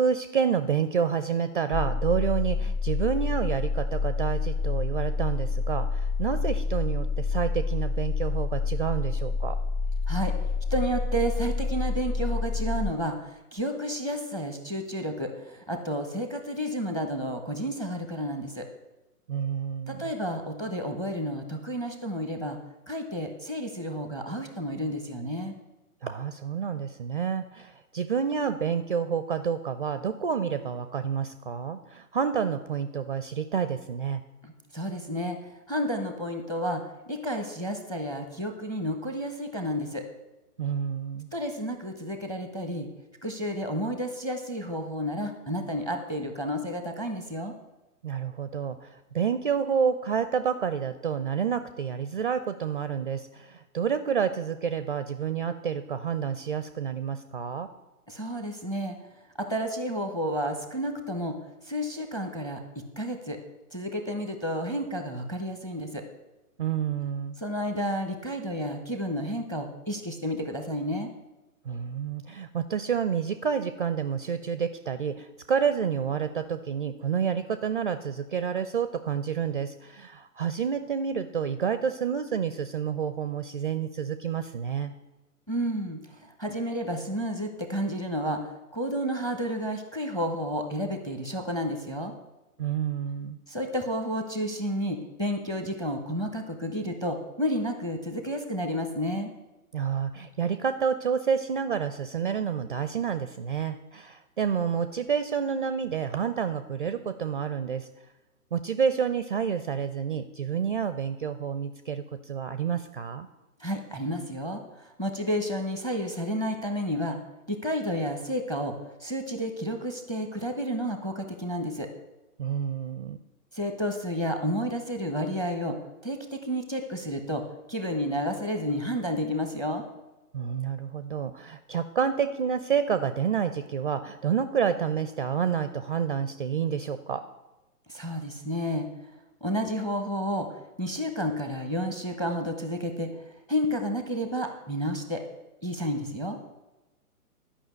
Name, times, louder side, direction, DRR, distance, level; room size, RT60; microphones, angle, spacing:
voice 1, 0.0-9.6 19.3-20.1 26.0-34.2 40.6-41.3 48.0-57.7 66.6-67.4 71.7-84.9 92.6-93.4 99.7-107.9 108.5-113.3 122.4-123.2 130.3-137.2, right 7 dB, 40° right, 11 dB, 0.4 m, -29 dB
sound 1, 1.7-12.9, left 4 dB, 30° left, 1.6 m, -28 dB
voice 2, 10.7-18.6 19.9-22.6 22.9-25.5 34.4-35.4 35.7-36.8 37.1-40.0 41.3-42.9 43.2-47.5 58.1-59.0 59.4-61.4 61.6-62.6 63.0-63.4 63.7-66.0 67.4-71.1 85.5-88.4 88.7-92.1 93.5-99.3 113.6-117.2 117.5-118.8 119.0-121.9 123.5-125.8 126.0-129.8 137.9-138.9 139.4-143.1 143.5-145.2 145.6-146.4, equal, 10° left, 6 dB, 0.9 m, -31 dB
11.0 x 5.7 x 8.0 m, 1.0 s
hypercardioid pair, 135°, 45 cm